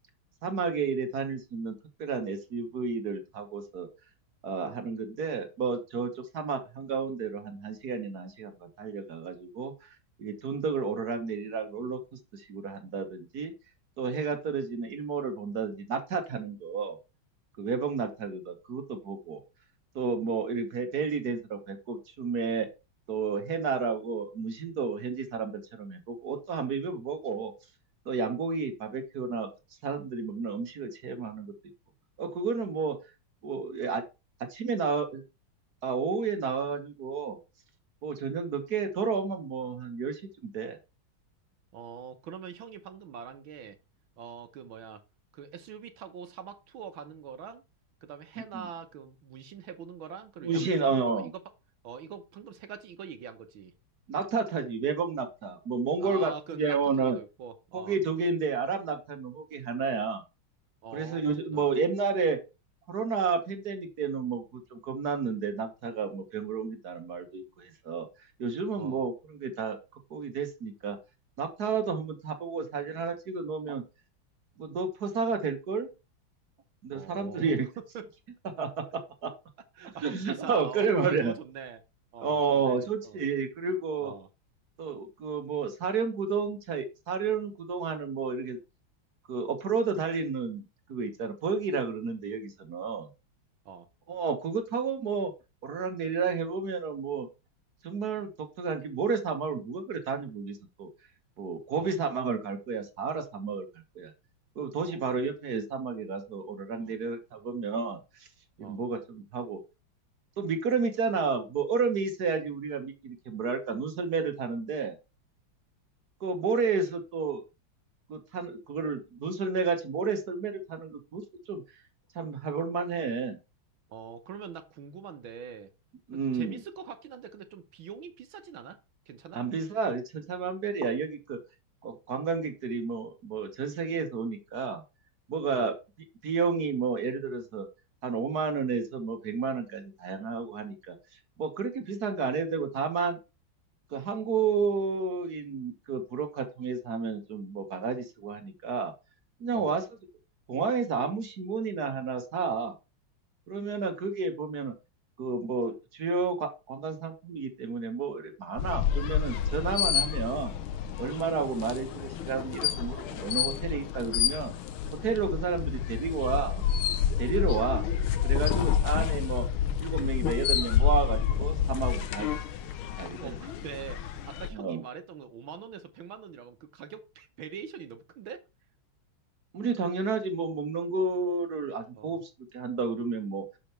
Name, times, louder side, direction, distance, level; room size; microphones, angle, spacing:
voice 1, 0.4-3.9 4.4-9.9 10.2-12.0 12.3-13.5 14.0-17.0 17.6-19.4 19.9-22.7 23.1-27.5 28.0-29.5 29.8-31.5 32.2-33.0 33.4-34.0 34.5-35.2 35.8-37.4 38.0-40.8 48.5-48.7 50.4-51.3 54.1-57.2 57.7-60.2 60.9-62.4 62.9-68.1 68.4-69.8 70.1-71.0 71.4-73.8 74.6-75.9 76.8-77.7 78.6-79.3 80.0-81.3 82.2-84.1 84.8-88.6 89.3-90.6 90.9-93.1 94.1-95.3 95.6-97.3 97.8-100.9 101.4-103.7 103.9-104.1 104.6-108.0 108.6-109.6 110.4-115.0 116.2-117.4 118.1-121.2 121.5-121.6 122.1-123.4 126.1-126.6 129.3-131.4 131.8-134.8 135.3-135.7 136.2-137.7 138.0-141.0 141.4-143.2 143.9-148.9 149.4-149.8 150.5-152.7 153.5-154.7 155.2-160.5 161.0-164.5 165.0-166.6 167.2-167.8 168.2-169.5 169.8-172.4 173.0-173.3 174.5-174.8 179.5-183.4, right 5 dB, 50° right, 1.6 m, -31 dB
voice 2, 41.7-43.8 44.2-45.0 45.3-47.6 48.0-51.3 51.8-53.7 56.0-58.0 60.8-61.7 68.8-69.0 76.9-77.5 77.9-78.1 79.8-81.8 82.1-83.2 84.0-84.3 93.6-93.9 101.7-102.0 104.8-105.1 106.8-106.9 108.6-108.8 123.9-125.7 126.1-128.8 129.1-129.4 135.4-135.7 143.0-143.1 149.5-149.8 173.2-178.4 181.9-182.2, right 7 dB, 75° right, 1.7 m, -43 dB
sound 1, 158.6-174.5, left 9 dB, 80° left, 1.6 m, -29 dB
6.8 x 5.0 x 4.4 m
omnidirectional pair, 2.3 m